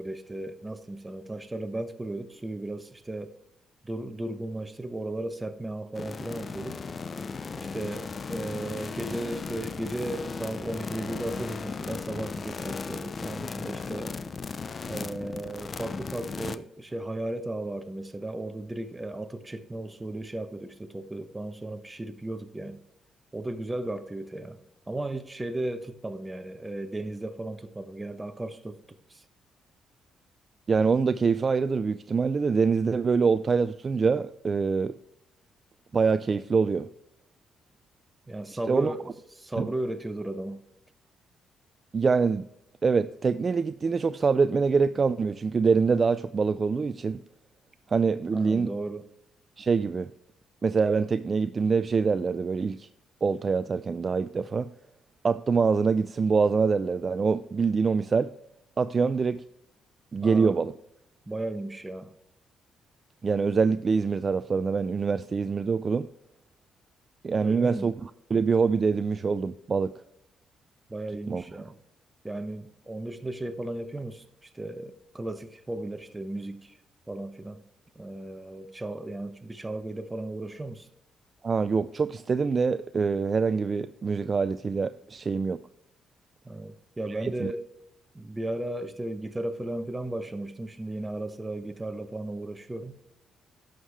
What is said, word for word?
böyle işte nasıl diyeyim sana, taşlarla bent kuruyorduk. Suyu biraz işte dur, durgunlaştırıp oralara serpme ağı falan filan yapıyorduk. İşte e, gece işte gece saat on iki yedide atıyorduk. Ben sabah geçiyordum. Yani işte, işte e, farklı farklı şey hayalet ağı vardı mesela. Orada direkt e, atıp çekme usulü şey yapıyorduk, işte topluyorduk falan, sonra pişirip yiyorduk yani. O da güzel bir aktivite ya. Ama hiç şeyde tutmadım yani. E, denizde falan tutmadım. Genelde akarsuda tuttuk biz. Yani onun da keyfi ayrıdır büyük ihtimalle, de denizde böyle oltayla tutunca e, bayağı keyifli oluyor. Yani İşte onu sabrı sabrı öğretiyordur adamı. yani evet, tekneyle gittiğinde çok sabretmene gerek kalmıyor. Çünkü derinde daha çok balık olduğu için hani Ha, bildiğin doğru. şey gibi. Mesela ben tekneye gittiğimde hep şey derlerdi, böyle ilk oltaya atarken, daha ilk defa. Attım ağzına gitsin boğazına derlerdi. Hani o bildiğin o misal. Atıyorsun direkt geliyor Aa, balık. bayağı iyiymiş ya. Yani özellikle İzmir taraflarında, ben üniversiteyi İzmir'de okudum. Yani Öyle üniversite mi? okudum, böyle bir hobi de edinmiş oldum, balık Bayağı tutmam. iyiymiş ya. Yani onun dışında şey falan yapıyor musun? İşte klasik hobiler, işte müzik falan filan. Ee, çal, yani bir çalgıyla falan uğraşıyor musun? Ha yok, çok istedim de e, herhangi bir müzik aletiyle şeyim yok. Evet. Ya ben Yetim. de bir ara işte gitara falan filan başlamıştım. Şimdi yine ara sıra gitarla falan uğraşıyorum.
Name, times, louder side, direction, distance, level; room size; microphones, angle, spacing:
voice 1, 0.0-3.4 3.8-6.8 7.6-14.2 14.9-22.8 23.3-24.6 24.9-29.2 38.3-39.1 39.4-40.6 48.3-49.1 60.2-60.6 61.3-62.1 67.4-67.9 70.9-71.8 72.2-76.7 77.1-77.6 78.0-80.9 86.4-87.7 88.1-92.9, right 1 dB, 15° right, 0.9 m, -35 dB
sound 1, 6.0-16.6, left 4 dB, 40° left, 0.5 m, -36 dB
voice 2, 30.7-35.0 35.9-36.9 38.7-38.9 39.6-39.7 41.9-42.5 42.8-47.2 47.9-48.7 49.6-50.1 50.6-52.9 53.2-54.7 55.2-58.3 58.8-59.4 60.1-60.7 63.2-66.1 67.2-69.9 71.3-71.4 81.4-85.6 87.1-87.5, right 5 dB, 35° right, 0.3 m, -25 dB
11.0 x 6.5 x 3.4 m
cardioid pair, 90°, 0 cm